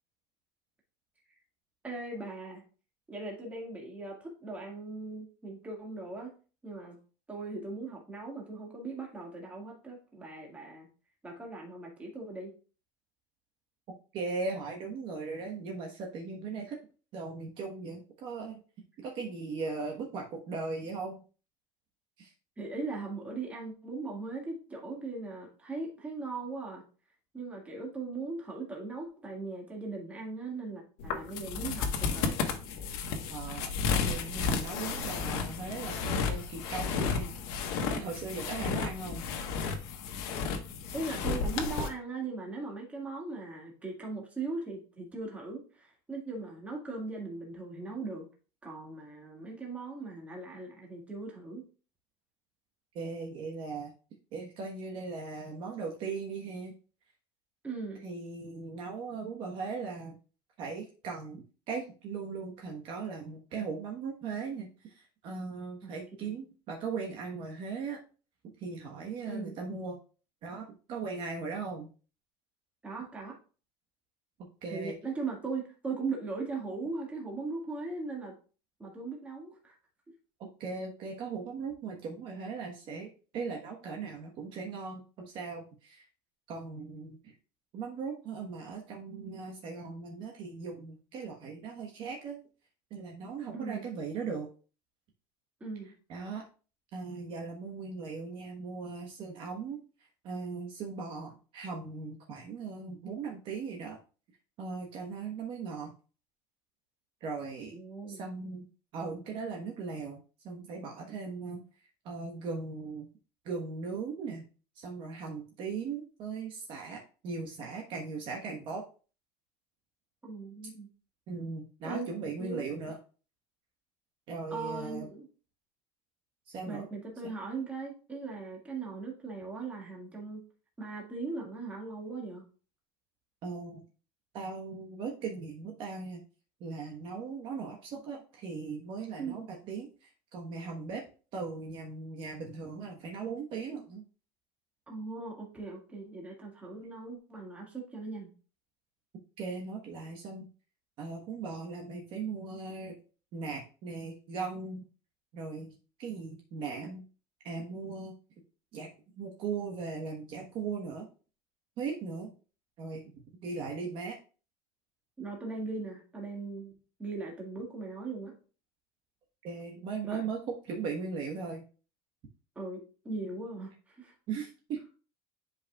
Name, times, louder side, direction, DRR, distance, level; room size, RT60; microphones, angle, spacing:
voice 1, 1.8-2.6 3.1-6.3 6.6-7.0 7.3-10.9 11.2-12.5 22.6-26.8 27.3-32.4 40.9-48.2 48.6-51.6 57.6-58.0 65.8-65.9 66.2-66.4 69.3-69.6 72.8-73.4 74.7-78.3 78.8-79.8 93.5-93.9 95.6-95.9 107.7-108.3 120.2-120.9 121.8-122.6 124.5-125.3 126.7-130.4 130.8-132.4 139.2-139.5 144.9-148.3 165.2-166.7 167.0-168.3 170.0-170.2 172.6-174.1, right 3 dB, 10° right, -1 dB, 1.8 m, -39 dB
voice 2, 14.1-16.8 17.1-18.6 19.0-21.2 22.2-22.3 33.3-33.7 34.0-37.3 37.9-39.2 52.9-53.9 54.3-56.7 58.0-60.1 60.6-68.0 68.6-70.0 70.4-71.9 74.4-75.0 80.6-86.0 86.5-87.3 87.7-92.4 92.9-94.5 96.1-96.4 96.9-99.8 100.2-104.0 104.6-105.9 107.2-107.7 108.1-108.6 108.9-111.6 112.0-113.1 113.4-114.4 114.7-118.8 121.3-123.0 124.3-125.1 126.5-126.8 133.4-133.8 134.3-136.2 136.6-141.0 141.3-144.0 149.4-150.5 151.0-153.0 153.3-154.8 155.3-155.7 156.0-157.0 157.4-158.1 158.7-161.1 161.8-162.3 162.8-163.0 163.4-164.2 169.4-171.6 174.3-174.8, right 4 dB, 40° right, 0 dB, 1.2 m, -38 dB
Footsteps in snow, 31.0-41.9, left 5 dB, 65° left, 1.2 m, -33 dB
10.0 x 5.2 x 2.3 m, 0.37 s
cardioid pair, 170°, 12 cm